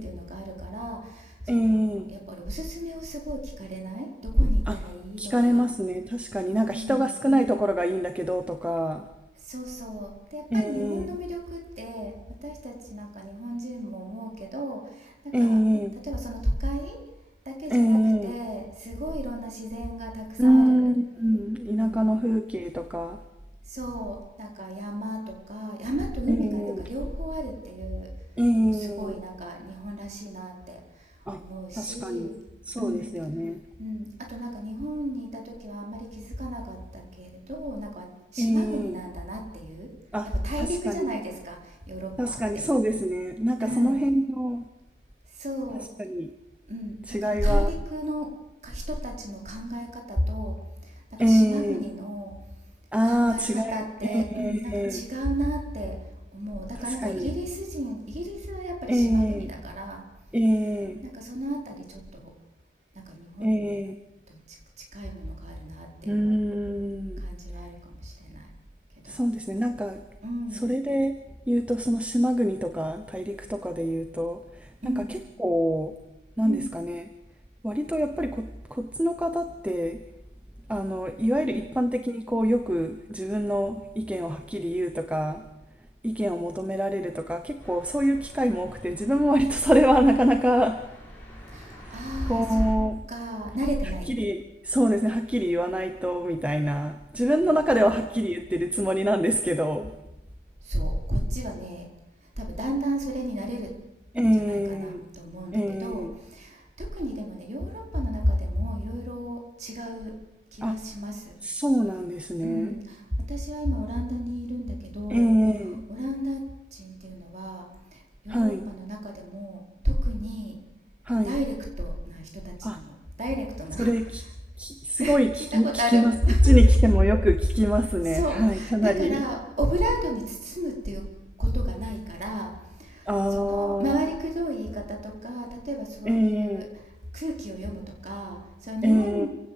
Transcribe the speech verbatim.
っていうのがあるから、えー、やっぱりおすすめをすごい聞かれない？どこに行ったらいい？聞かれますね。確かになんか人が少ないところがいいんだけどとか。そうそう。でやっぱり日本の魅力って私たちなんか日本人も思うけど、なんか、えー、例えばその都会だけじゃなくて、えー、すごいいろんな自然がたくさんある。うん、田舎の風景とか。そう、なんか山とか山と海がなんか両方あるっていう、えー、すごいなんか日本らしいなって思うし。確かにそうですよね。うん、あとなんか日本にいた時はあんまり気づかなかったけれど、なんか島国なんだなっていう、えー、やっぱ大陸じゃないですか、ヨーロッパって。確かにそうですね。なんかその辺の、そう、確かにうん、違いは、大陸の人たちの考え方となんか島国の考え方って、えー、なんか違うなって思う。だからイギリス人、イギリスはやっぱり島国だから、えー、なんかそのあたりちょっとなんか日本と近いものがあるなっていう感じはあるかもしれないけど。そうですね。なんかそれで言うと、その島国とか大陸とかで言うと、なんか結構なんですかね、割とやっぱり こ, こっちの方ってあのいわゆる一般的にこうよく自分の意見をはっきり言うとか意見を求められるとか、結構そういう機会も多くて、自分も割とそれはなかなかこう慣れてない。はっきりそうですね、はっきり言わないとみたいな、自分の中でははっきり言ってるつもりなんですけど、そうこっちはね、多分だんだんそれに慣れるんじゃないかなと思うんだけど、えー、特にでもね、ヨーロッパの中でもいろいろ違う気がします。そうなんですね。うん、私は今オランダにいるんだけど、えー、オランダ人っていうのはヨーロッパの中でも特にダイレクトな人たちなの。ダイレクトな。それすごい聞きます。こっちに来てもよく聞きますね。そう、はい、かなり。だからオブラートに包むっていうことがないから、あその回りくどい言い方とか、例えばそういう空気を読むとか、そういう日本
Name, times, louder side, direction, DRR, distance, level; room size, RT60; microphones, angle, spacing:
voice 1, 0.0-5.6 6.5-7.1 9.4-15.6 16.0-17.0 17.4-20.9 21.7-22.2 23.7-28.1 28.5-32.4 32.7-33.1 33.8-39.9 40.2-42.6 43.6-44.0 45.3-45.9 46.7-48.4 48.6-50.6 50.8-52.4 53.0-56.0 56.3-60.0 61.0-62.3 62.9-63.8 64.3-66.3 67.2-68.5 69.0-69.2 70.2-70.7 74.8-75.2 76.4-76.7 81.4-81.7 91.5-92.7 93.1-94.2 97.5-97.9 100.6-101.9 102.4-103.8 104.2-110.2 110.5-111.4 112.4-115.3 115.7-116.4 116.7-120.6 121.2-123.9 125.0-126.8 128.1-131.1 131.4-132.5 132.8-136.7 137.1-139.3, equal, 40° right, 1 dB, 4.6 m, -31 dB
voice 2, 1.5-2.1 4.7-4.8 5.2-9.1 10.5-11.2 15.3-16.0 17.7-18.3 20.4-23.2 26.3-26.8 28.4-29.2 31.3-31.4 31.8-32.3 32.7-33.6 38.4-39.0 40.1-41.1 42.2-44.7 45.7-46.3 47.1-47.7 51.2-51.8 52.9-55.0 56.8-57.3 58.9-59.5 60.3-61.0 63.4-64.0 66.1-67.2 69.1-70.0 70.6-76.0 76.4-77.0 77.6-80.0 80.7-85.5 86.0-90.8 91.8-92.0 92.3-93.0 94.1-100.0 104.1-105.1 105.5-106.1 110.6-110.8 111.4-112.7 115.1-115.9 118.3-118.7 121.1-121.3 122.6-122.8 123.8-124.2 124.6-126.2 126.4-129.2 133.1-134.0 136.1-136.7 138.8-139.3, equal, 5° right, 7 dB, 0.9 m, -25 dB
sound 1, 87.6-92.7, equal, 10° left, 7.3 m, -43 dB
27.5 x 17.0 x 8.5 m, 0.97 s
head